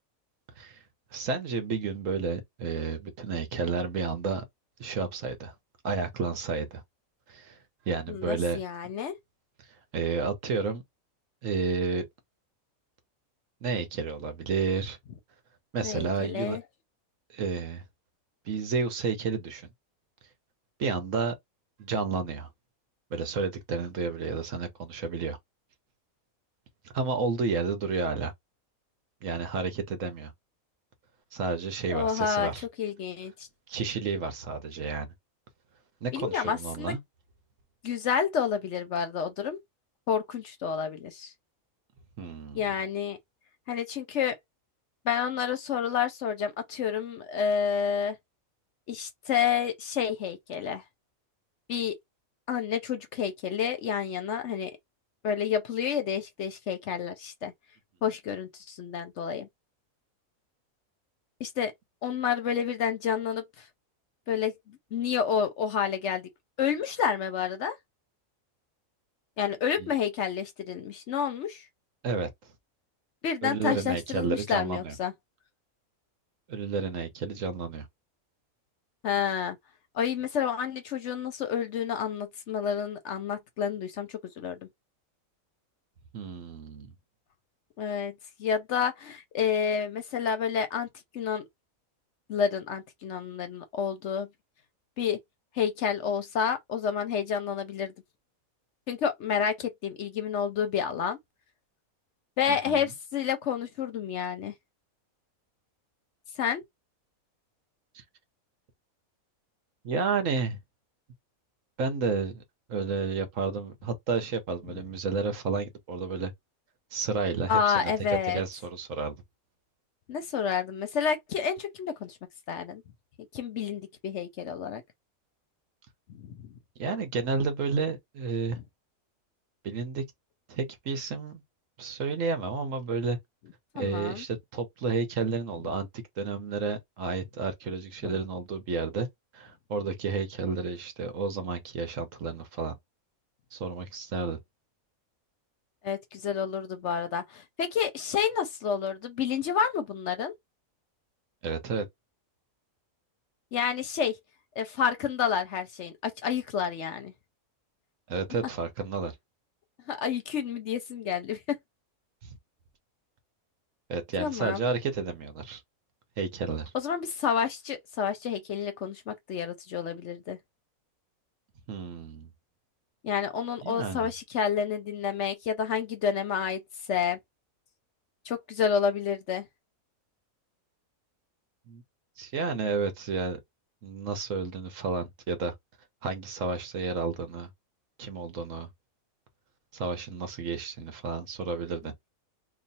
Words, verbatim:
Sence bir gün böyle e, bütün heykeller bir anda şey yapsaydı, ayaklansaydı. Yani Nasıl böyle yani? e, atıyorum e, ne heykeli olabilir? Ne Mesela Yunan, heykeli? e, bir Zeus heykeli düşün. Bir anda canlanıyor. Böyle söylediklerini duyabiliyor ya da seninle konuşabiliyor. Ama olduğu yerde duruyor hala. Yani hareket edemiyor. Sadece şey var, sesi Oha, var. çok ilginç. Kişiliği var sadece yani. Ne Bilmiyorum, konuşurdun aslında onunla? güzel de olabilir bu arada o durum. Korkunç da olabilir. Hmm. Yani hani çünkü ben onlara sorular soracağım. Atıyorum eee, işte şey heykeli. Bir anne çocuk heykeli yan yana, hani böyle yapılıyor ya, değişik değişik heykeller işte. Hoş görüntüsünden dolayı. İşte onlar böyle birden canlanıp böyle niye o, o hale geldik? Ölmüşler mi bu arada? Yani ölüp mü heykelleştirilmiş? Ne olmuş? Evet. Birden Ölülerin heykelleri taşlaştırılmışlar mı canlanıyor. yoksa? Ölülerin heykeli canlanıyor. Ha. Ay, mesela o anne çocuğun nasıl öldüğünü anlatmalarını anlattıklarını duysam çok üzülürdüm. Hmm. Evet, ya da e, mesela böyle antik Yunanların antik Yunanlıların olduğu bir heykel olsa o zaman heyecanlanabilirdim. Çünkü merak ettiğim, ilgimin olduğu bir alan ve Hı hı. hepsiyle konuşurdum yani. Sen? Yani ben de öyle yapardım. Hatta şey yapardım, böyle müzelere falan gidip orada böyle sırayla Aa, hepsine teker teker evet. soru sorardım. Ne sorardım? Mesela ki en çok kimle konuşmak isterdin? Kim bilindik bir heykel olarak? Yani genelde böyle e, bilindik tek bir isim söyleyemem ama böyle e, Tamam. işte toplu heykellerin olduğu, antik dönemlere ait arkeolojik şeylerin olduğu bir yerde oradaki heykellere işte o zamanki yaşantılarını falan sormak isterdim. Evet, güzel olurdu bu arada. Peki şey nasıl olurdu? Bilinci var mı bunların? Evet, evet. Yani şey, e, farkındalar her şeyin. Aç, ayıklar yani. Evet, evet, farkındalar. Ayıkün mü diyesim geldi. Evet, yani sadece Tamam. hareket edemiyorlar. Heykeller. O zaman bir savaşçı savaşçı heykeliyle konuşmak da yaratıcı olabilirdi. Hmm. Yani onun o Yani savaş hikayelerini dinlemek ya da hangi döneme aitse çok güzel olabilirdi. yani evet, yani nasıl öldüğünü falan ya da hangi savaşta yer aldığını, kim olduğunu, savaşın nasıl geçtiğini falan sorabilirdin.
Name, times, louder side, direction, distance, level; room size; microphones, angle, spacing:
voice 1, 1.1-4.4 4.8-5.5 5.8-6.8 7.3-7.6 7.9-8.6 9.9-10.8 11.4-12.0 13.6-15.0 15.7-16.6 17.3-17.8 18.5-19.7 20.8-21.3 21.8-22.5 23.1-25.4 26.9-28.3 29.2-30.3 31.3-32.6 33.7-35.1 36.0-37.0 42.2-42.7 69.8-69.9 72.0-72.3 73.4-74.9 76.5-77.9 86.1-86.9 102.5-102.8 109.8-110.6 111.8-112.4 112.7-116.3 116.9-117.9 118.3-119.2 126.8-128.6 129.6-130.0 130.5-131.4 131.8-133.2 133.7-135.9 136.2-139.1 139.3-142.7 143.5-144.4 151.4-151.8 158.1-159.1 163.9-165.6 166.2-166.7 171.7-172.3 173.6-174.1 181.7-181.8 182.2-183.4 183.8-185.5 186.0-187.5 188.0-188.7 189.7-191.9, right 4 dB, 65° right, 1.2 m, -31 dB
voice 2, 8.1-9.2 15.8-16.6 31.9-32.5 32.8-33.5 36.1-37.0 37.8-39.6 40.1-41.3 42.5-43.2 43.7-44.4 45.0-48.2 48.9-50.8 51.7-52.0 52.5-54.7 55.2-57.5 58.0-59.5 61.4-61.7 62.0-63.7 64.3-66.3 66.6-67.8 69.4-71.7 73.2-75.1 79.0-79.6 79.9-84.7 87.8-88.1 88.4-90.9 91.1-91.4 92.3-94.3 95.0-95.2 95.5-97.9 98.9-101.2 102.4-104.5 106.4-106.6 117.5-118.4 120.1-122.2 122.5-122.8 123.3-124.8 126.1-126.5 133.7-134.2 138.0-138.1 145.8-150.3 153.5-154.2 154.6-157.1 159.9-161.4 164.2-164.7 166.7-170.4 173.0-176.6 176.9-177.2 178.2-179.5, left 7 dB, 65° left, 0.8 m, -29 dB
3.1 x 2.3 x 4.0 m
omnidirectional pair, 1.5 m